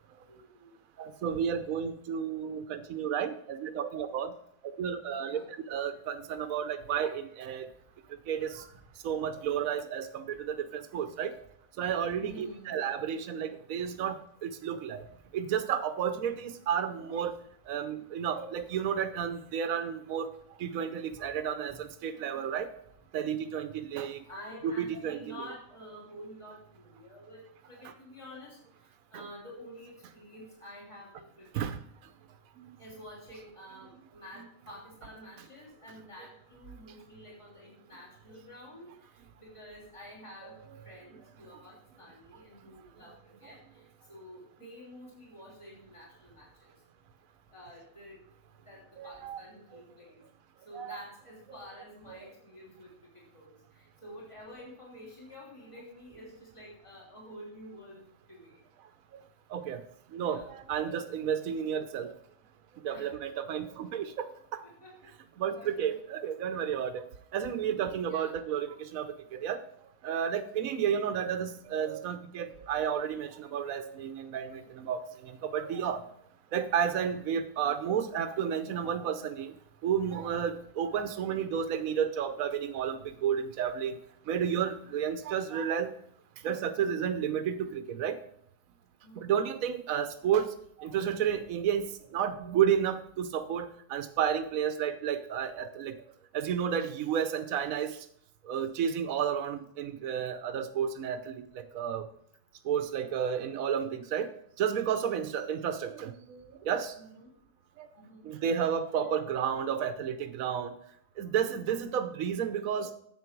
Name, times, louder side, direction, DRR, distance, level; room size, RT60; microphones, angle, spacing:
voice 1, 0.3-0.8 5.1-5.4 8.5-8.6 12.1-12.8 15.0-15.1 21.2-21.3 21.7-21.8 24.3-31.6 32.8-46.7 47.5-48.2 48.7-50.2 50.6-58.6 60.2-60.5 62.8-63.1 64.6-64.9 65.5-66.0 66.4-66.7 68.0-68.4 70.5-70.9 89.0-89.6 107.0-107.3 108.0-108.2 111.2-111.3, equal, 20° left, -4 dB, 3.2 m, -49 dB
voice 2, 1.0-4.3 4.6-5.4 5.7-7.7 8.3-8.6 9.0-11.3 11.8-14.2 14.4-15.0 15.3-17.3 17.7-20.3 20.6-22.7 23.1-24.2 24.8-25.2 29.1-29.2 31.5-31.8 49.0-49.4 50.7-51.0 52.1-52.2 59.5-59.8 60.1-62.1 62.8-64.3 64.5-64.6 65.4-67.0 67.3-69.6 70.0-76.0 76.5-79.5 79.8-83.9 84.3-85.9 86.4-88.2 89.2-90.5 90.8-91.8 92.1-95.9 96.3-98.0 98.5-101.3 101.7-102.1 102.7-104.3 104.6-106.9 107.8-107.9 108.2-110.7 111.2-112.9, right 8 dB, 85° right, 9 dB, 1.1 m, -31 dB
10.5 x 7.8 x 4.6 m, 0.69 s
omnidirectional pair, 1.4 m